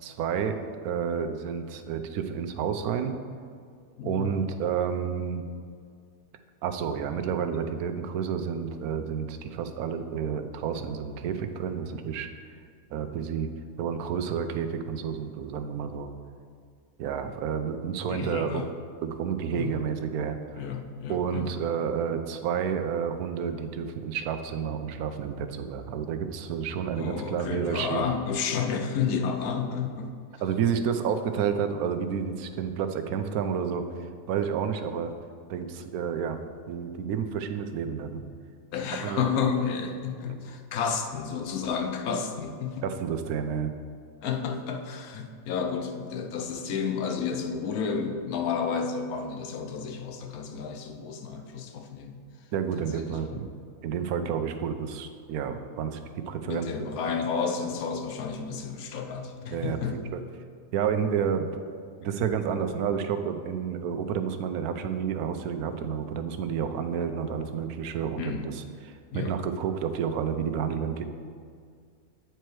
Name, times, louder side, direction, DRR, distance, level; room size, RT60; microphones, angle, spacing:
voice 1, 0.0-0.6 0.8-3.2 4.0-5.4 6.6-12.3 12.9-13.5 13.8-16.1 17.0-18.6 19.0-20.7 21.1-28.0 30.4-35.1 35.5-36.4 36.7-38.2 39.0-39.2 40.3-40.4 42.8-43.7 52.5-53.5 53.8-57.2 59.5-60.2 60.7-61.7 62.0-71.0, right 7 dB, 85° right, 8 dB, 1.1 m, -30 dB
voice 2, 4.0-4.3 18.1-18.7 19.5-19.8 20.5-21.5 26.7-30.2 38.7-42.8 44.2-52.2 52.8-53.5 56.4-60.0 68.2-68.4 69.1-69.4, left 6 dB, 85° left, 6 dB, 1.2 m, -31 dB
9.1 x 4.6 x 4.6 m, 2.2 s
omnidirectional pair, 1.5 m